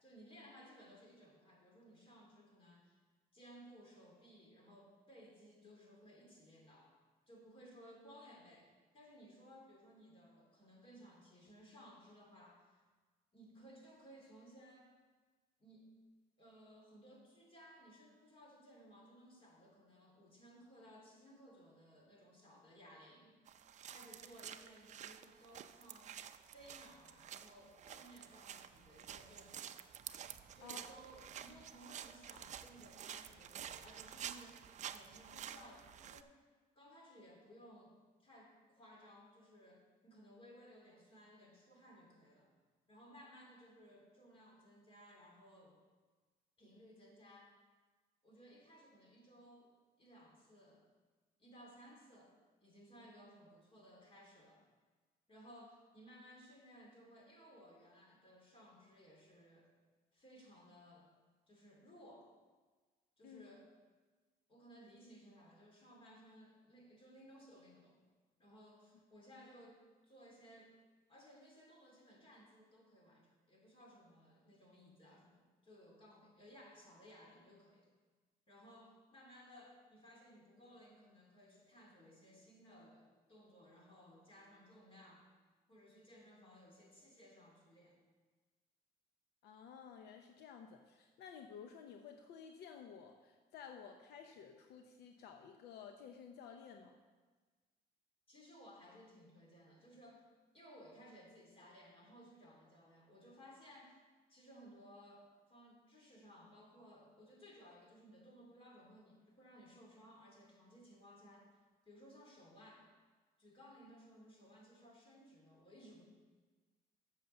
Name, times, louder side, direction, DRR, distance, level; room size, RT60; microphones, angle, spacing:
voice 1, 0.0-3.0 3.3-6.9 7.3-12.8 13.3-14.9 15.6-15.9 16.4-23.4 23.8-29.8 30.5-34.6 34.9-36.3 36.7-42.5 42.9-45.8 46.6-47.6 48.2-50.8 51.4-54.6 55.3-59.7 60.1-61.1 61.5-62.3 63.2-63.7 64.5-68.0 68.4-70.8 71.1-77.9 78.5-85.3 85.7-88.0 98.3-100.3 100.5-104.0 104.3-111.5 111.8-112.9 113.4-116.0, equal, 35° left, -1 dB, 3.0 m, -60 dB
walking slow walking fast and running on sand, 23.5-36.2, right 9 dB, 45° right, 0.5 m, -50 dB
voice 2, 89.4-97.0, left 7 dB, 80° left, 5 dB, 0.7 m, -54 dB
8.0 x 6.6 x 6.5 m, 1.4 s
cardioid pair, 110°, 17 cm